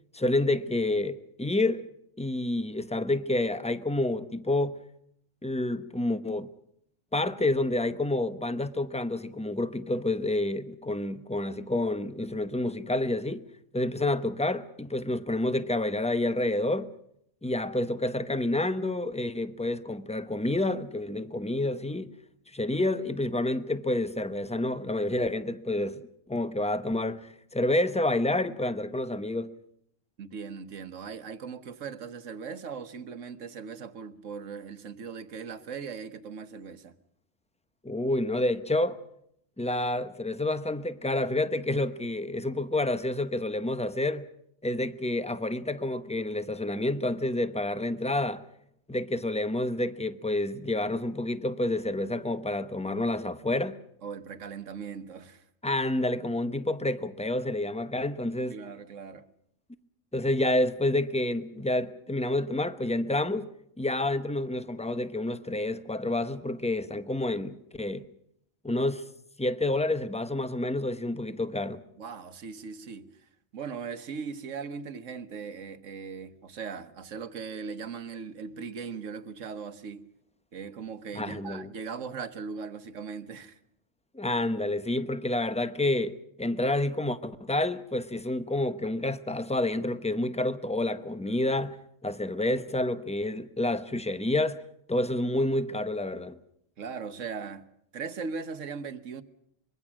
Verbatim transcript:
Suelen de que ir y estar de que hay como tipo, l- como partes donde hay como bandas tocando, así como un grupito pues de, con, con así con instrumentos musicales y así. Entonces empiezan a tocar y pues nos ponemos de que a bailar ahí alrededor y ya pues toca estar caminando, eh, puedes comprar comida, que venden comida así, chucherías y principalmente pues cerveza, ¿no? La mayoría de la gente pues como que va a tomar cerveza, bailar y pues andar con los amigos. Entiendo, entiendo. ¿Hay, hay como que ofertas de cerveza o simplemente cerveza por, por el sentido de que es la feria y hay que tomar cerveza? Uy, no, de hecho, la cerveza es bastante cara. Fíjate que lo que es un poco gracioso que solemos hacer es de que afuerita como que en el estacionamiento antes de pagar la entrada, de que solemos de que pues llevarnos un poquito pues de cerveza como para tomárnoslas afuera. O el precalentamiento. Ándale, como un tipo precopeo se le llama acá. Entonces, Claro, claro. entonces ya después de que ya terminamos de tomar, pues ya entramos y ya adentro nos, nos compramos de que unos tres, cuatro vasos porque están como en que unos siete dólares el vaso más o menos, o es un poquito caro. Wow, sí, sí, sí. Bueno, eh, sí, sí es algo inteligente. eh, eh, o sea, hacer lo que le llaman el, el pre-game, yo lo he escuchado así. Que es como que llega, Ándale. llega borracho al lugar, básicamente. Ándale, sí, porque la verdad que entrar así como tal, pues sí es un como que un gastazo adentro, que es muy caro todo, la comida, la cerveza, lo que es las chucherías, todo eso es muy, muy caro, la verdad. Claro, o sea, tres cervezas serían veintiún.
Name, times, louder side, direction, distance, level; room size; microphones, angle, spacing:
voice 1, 0.1-1.8 2.2-4.8 5.4-6.5 7.1-13.5 13.7-16.9 17.4-22.1 22.5-29.5 37.8-39.0 39.6-44.2 44.6-48.4 48.9-53.8 55.6-58.6 60.1-63.5 63.8-68.0 68.6-69.0 69.4-71.8 81.1-81.7 84.1-94.6 94.9-96.4, left 2 dB, 5° left, 0.7 m, -29 dB
voice 2, 30.2-36.9 54.0-55.5 58.5-59.3 72.0-73.1 73.5-80.0 80.5-83.6 96.8-97.7 97.9-99.2, right 5 dB, 80° right, 1.5 m, -39 dB
24.5 x 22.5 x 6.2 m
omnidirectional pair, 1.3 m